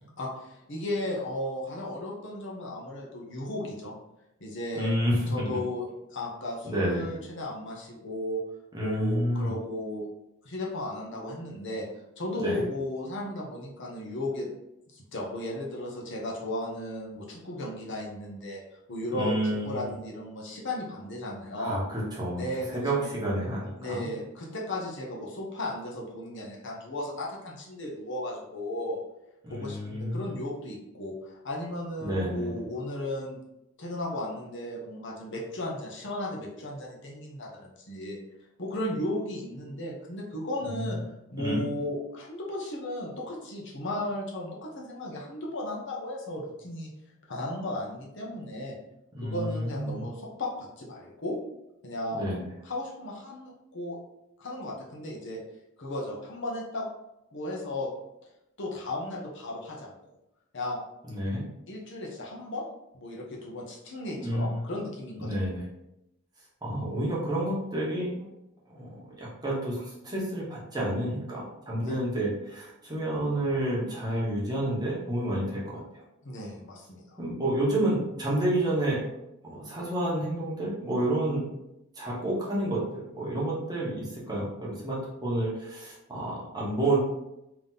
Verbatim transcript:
아 이게 어 가장 어려웠던 점은 아무래도 유혹이죠. 이제 음. 저도 아까 네네. 술을 최대한 안 마시고 뭐 음. 그러고 휴대폰 안 한다고 했는데 저도 네. 뭐 사람이다 보니까는 유혹에 있죠. 뭐 예를 들어서 제가 좋아하는 뭐 축구 경기가 있는데 뭐 유럽 음. 축구라든지 이런 건 시간이 반대잖아요. 아 그렇죠. 또 네 그래서 새벽 시간에 하니까. 네 그때까지 제가 뭐 소파에 앉아서 보는 게 아니라 그냥 누워서 따뜻한 침대에 누워 가지고 보고 싶은데 그런 음. 유혹도 있고 아니면은 뭐 네네. 오늘은 퇴근하고 왔는데 뭔가 좀 맥주 한 잔 시원하게 맥주 한 잔이 땡긴다든지 뭐 그런 유혹이 있는데 근데 그거는 음. 음. 뭐 한두 번씩은 똑같이 주말처럼 똑같은 생각이 한두 번 한다고 해서 루틴이 변하는 건 아니기 때문에 그거는 그냥 음. 너무 속박받지 말고 그냥 네네. 하고 싶으면 하고 하는 것 같아요. 근데 이제 그거죠. 한 번 했다고 해서 또 다음 날도 바로 하지 않고 그냥 네. 일 주일에 진짜 한 번 뭐 이렇게 두 번 치팅 데이처럼 음. 그런 느낌인 거죠. 네네. 아 오히려 그런 것들이 어 약간 또 스트레스를 받지 않으니까 네. 잠드는 데 수면을 잘 유지하는 데 도움이 많이 될 것 같아요. 네 맞습니다. 그럼 뭐 요즘은 잠들기 전에 뭐 사소한 행동들 뭐 요런 자 꼭 하는 것들 뭐 이런 것들 있을까요? 그럼 스마트폰을 아 안 보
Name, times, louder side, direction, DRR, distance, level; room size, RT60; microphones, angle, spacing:
voice 1, 0.2-3.9 4.4-4.9 5.3-5.8 6.1-8.4 8.8-10.0 10.4-11.9 12.2-14.5 14.9-18.6 18.9-21.8 22.4-23.2 23.8-29.0 29.5-33.4 33.8-38.2 38.6-41.0 41.3-46.9 47.3-48.8 49.2-51.4 51.8-52.3 52.6-54.0 54.4-55.4 55.8-56.9 57.3-57.9 58.6-59.9 60.5-60.8 61.7-62.6 62.9-65.3 71.8-72.0 76.2-77.2, left 1 dB, 60° left, -2 dB, 0.9 m, -35 dB
voice 2, 4.7-5.4 6.6-7.1 8.7-9.5 12.4-12.6 19.1-19.9 21.6-22.4 22.7-24.1 29.4-30.3 32.0-32.5 40.6-40.8 41.4-41.6 49.1-50.0 52.1-52.5 61.1-61.4 64.2-64.5 65.2-65.6 66.6-68.1 68.7-76.0 77.2-79.1 79.4-81.5 82.0-87.0, right 1 dB, 20° right, -6 dB, 1.2 m, -30 dB
3.6 x 3.0 x 3.8 m, 0.87 s
head